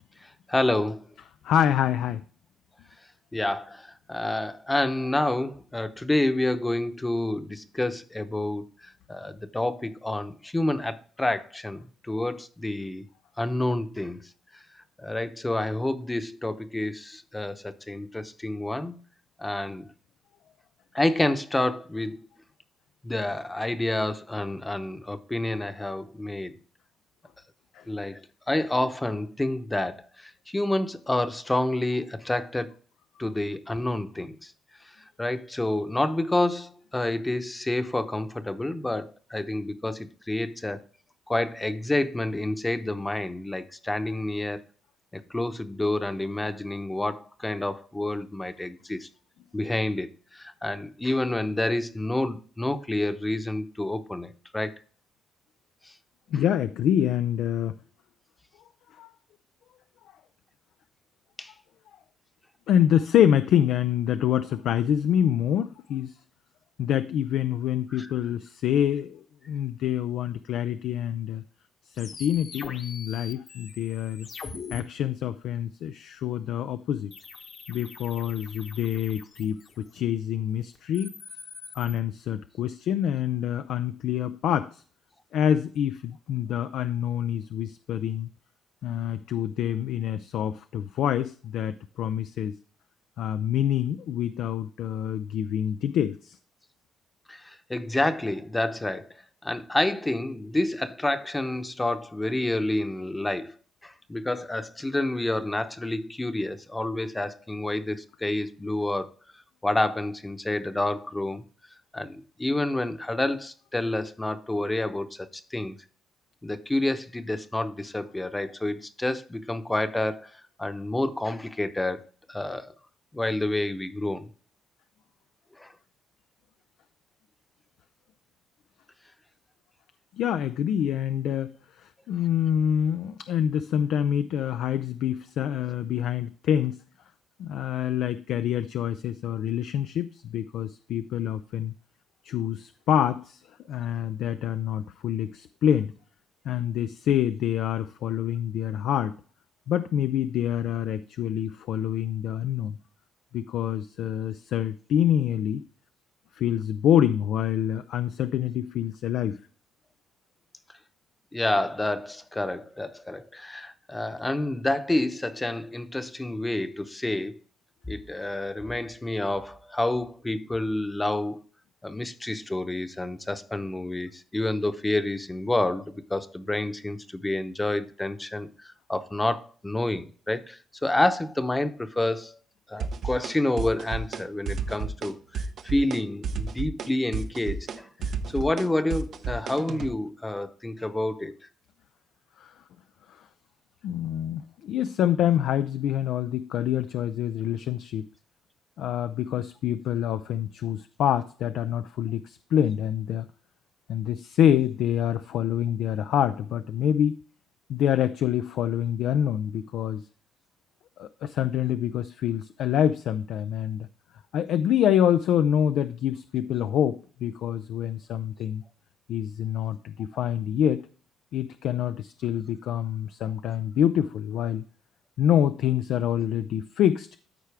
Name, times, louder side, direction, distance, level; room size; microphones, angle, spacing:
voice 1, 0.5-1.0 3.3-13.0 13.4-14.2 15.0-19.0 19.4-19.9 20.9-22.2 23.0-26.6 27.9-28.2 28.5-32.7 33.2-34.5 35.2-40.8 41.3-44.6 45.1-49.1 49.5-50.1 50.3-54.8 61.4-61.5 67.9-68.1 97.3-99.1 99.4-103.5 103.8-109.1 109.6-111.4 111.9-115.7 116.4-122.7 123.1-124.3 125.6-125.7 161.3-167.4 167.9-171.4 171.8-182.4 182.7-187.9 188.3-191.3, left 1 dB, 15° left, 0.8 m, -28 dB
voice 2, 1.4-2.2 27.7-27.8 56.3-57.7 59.0-59.1 62.7-66.1 66.8-71.4 72.0-74.3 74.7-77.1 77.7-81.1 81.7-84.8 85.3-88.3 88.8-92.6 93.2-96.4 130.2-131.5 132.1-136.8 137.4-141.7 142.2-143.4 143.7-145.9 146.5-149.2 149.7-152.8 153.3-155.6 156.4-159.4 192.4-192.5 193.8-198.1 198.8-203.3 203.9-207.2 207.7-210.0 211.0-213.9 214.3-218.6 219.1-220.8 221.3-224.6 225.2-227.1, left 10 dB, 80° left, 0.4 m, -26 dB
sound 1, 72.0-74.8 77.1-79.9 80.7-82.0, left 5 dB, 50° left, 1.1 m, -43 dB
sound 2, 182.8-183.3 183.6-184.2 184.5-185.1 185.3-186.0 186.2-189.9, right 5 dB, 65° right, 0.8 m, -31 dB
13.0 x 4.5 x 3.4 m
cardioid pair, 90°, 0 cm